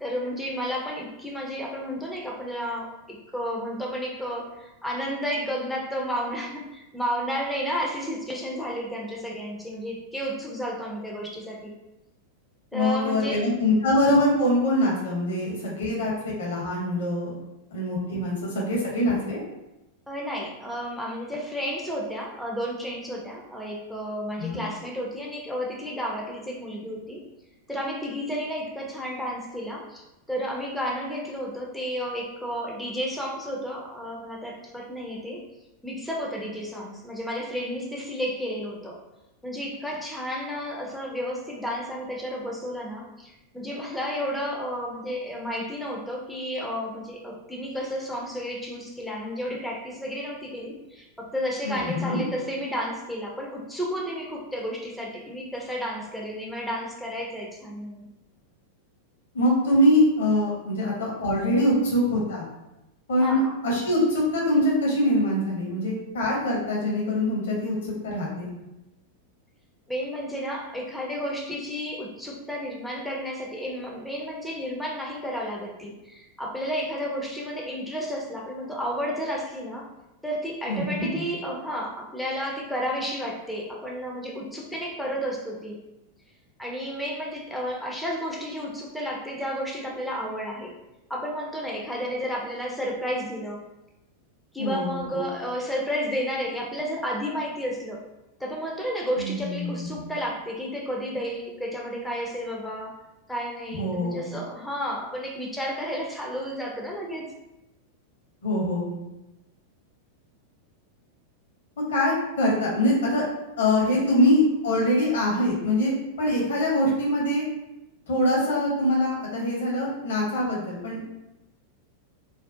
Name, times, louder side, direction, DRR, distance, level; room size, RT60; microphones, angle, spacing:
voice 1, 0.0-11.7 12.7-13.8 20.1-27.2 27.7-30.0 30.3-35.4 35.8-39.0 39.4-58.1 63.2-63.5 69.9-79.9 80.2-85.8 86.6-90.7 91.1-93.6 94.5-98.0 98.4-102.9 103.3-107.3 109.1-109.2, equal, 5° left, -2 dB, 0.4 m, -32 dB
voice 2, 12.7-17.3 17.7-19.4 24.4-24.6 51.6-52.2 59.3-62.5 63.1-68.5 80.7-81.1 94.6-95.0 99.2-99.9 103.7-104.3 108.4-108.9 111.9-113.2 113.6-117.4 118.1-121.0, left 1 dB, 60° left, -3 dB, 0.8 m, -24 dB
2.5 x 2.0 x 2.4 m, 0.94 s
figure-of-eight pair, 90°, 0 cm